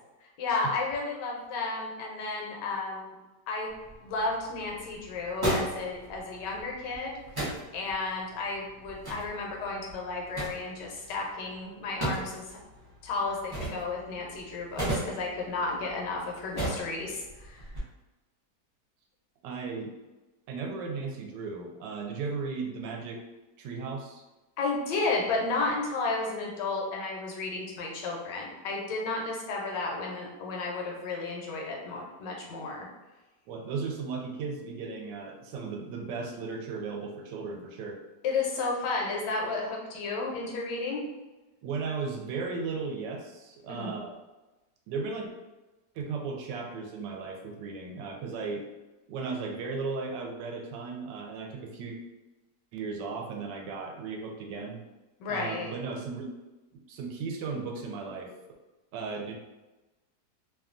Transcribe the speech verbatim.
Yeah, I really loved them, and then, um, I loved Nancy Drew as a as a younger kid, and I would I remember going to the library and just stacking my arms as tall as they could go with Nancy Drew books because I could not get enough of her mysteries. I I never read Nancy Drew. Uh, did you ever read The Magic Treehouse? I did, but not until I was an adult and I was reading to my children. I did not discover that when when I would have really enjoyed it more, much more. Well, those are some lucky kids to be getting uh, some of the, the best literature available for children, for sure. It is so fun. Is that what hooked you into reading? When I was very little, yes. Mhm. Uh, there have been like a couple chapters in my life with reading because I, when I was like very little, I, I read a ton, uh, and I took a few years off, and then I got rehooked again. Uh, Right. but no, some some keystone books in my life. Uh,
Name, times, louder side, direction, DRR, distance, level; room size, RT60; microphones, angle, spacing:
voice 1, 0.4-3.1 3.5-3.7 4.0-7.1 7.7-12.4 13.0-17.6 24.6-32.9 38.2-41.0 43.7-44.0 55.2-55.7, left 3 dB, 85° left, -1 dB, 1.3 m, -32 dB
sound 1, 3.7-17.8, right 1 dB, 35° right, 0.3 m, -37 dB
voice 2, 19.4-19.9 20.5-23.2 23.6-24.2 33.5-38.0 41.6-44.2 44.9-45.3 45.9-48.6 49.1-52.0 52.7-54.8 55.3-56.3 56.9-58.3 58.9-59.4, right 4 dB, 85° right, 2 dB, 1.2 m, -36 dB
3.0 x 2.3 x 2.4 m, 1.1 s
omnidirectional pair, 1.8 m